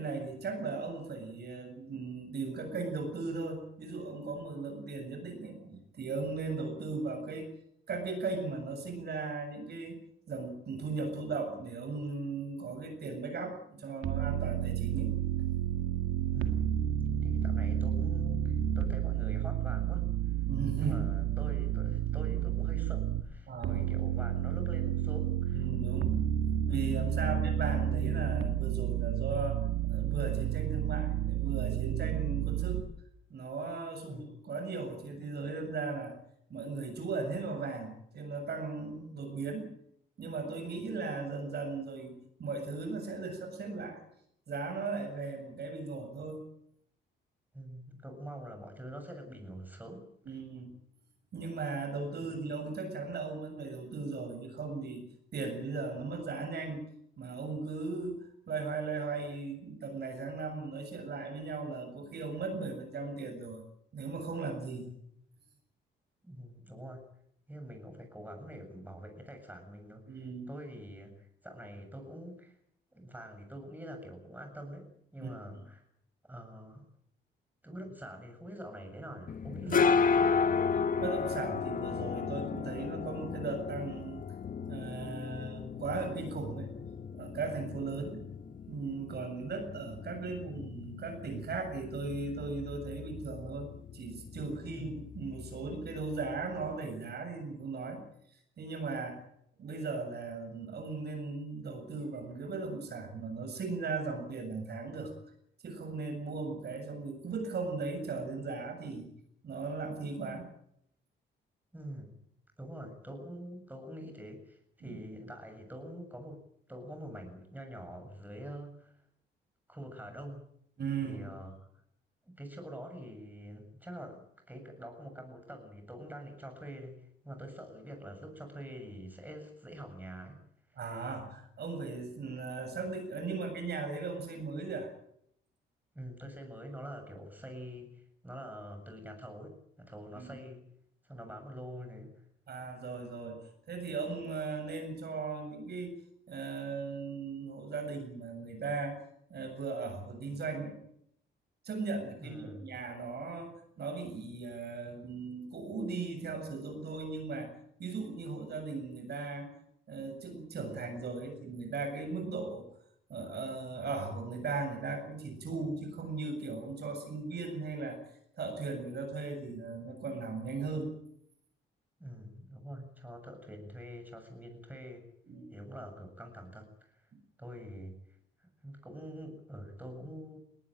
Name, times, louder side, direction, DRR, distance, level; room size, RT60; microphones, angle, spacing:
voice 1, 0.0-7.5 7.9-10.0 10.3-15.1 20.5-21.0 23.5-23.8 25.5-26.3 26.6-29.6 29.9-32.9 33.3-36.2 36.5-39.7 40.2-44.0 44.5-46.4 50.3-50.8 51.3-55.1 55.3-56.8 57.2-63.6 63.9-64.9 70.1-70.5 75.2-75.6 79.6-79.9 81.0-84.2 84.7-86.7 87.1-88.2 88.7-93.7 93.9-98.0 98.6-99.2 99.6-105.1 105.6-109.1 109.4-110.5 114.8-115.0 120.8-121.3 130.8-134.9 140.2-140.3 142.5-145.9 146.3-149.0 149.3-150.8 151.6-157.5 157.8-159.5 159.9-162.7 163.1-168.0 168.3-170.9 175.3-175.5, right 4 dB, 55° right, 6 dB, 7.6 m, -37 dB
sound 1, 14.0-23.2 23.6-32.8, right 11 dB, 80° right, 2.1 m, -31 dB
voice 2, 16.3-16.7 17.2-20.1 20.8-25.7 27.2-27.5 34.1-34.3 47.5-50.4 52.2-52.4 64.8-65.0 66.2-67.0 67.5-72.6 72.9-75.8 76.3-76.9 77.6-80.4 87.9-88.2 94.7-95.0 111.7-112.1 112.6-116.4 116.7-118.9 119.7-120.5 121.0-121.6 122.2-130.4 130.7-130.8 135.9-140.7 141.0-142.2 152.2-152.6 172.0-175.1 175.5-177.1 177.4-178.0 178.4-180.4, equal, 10° right, 5 dB, 7.3 m, -46 dB
sound 2, 79.3-96.8, left 5 dB, 45° left, 1.3 m, -34 dB
20.5 x 18.5 x 9.0 m, 0.72 s
cardioid pair, 90°, 20 cm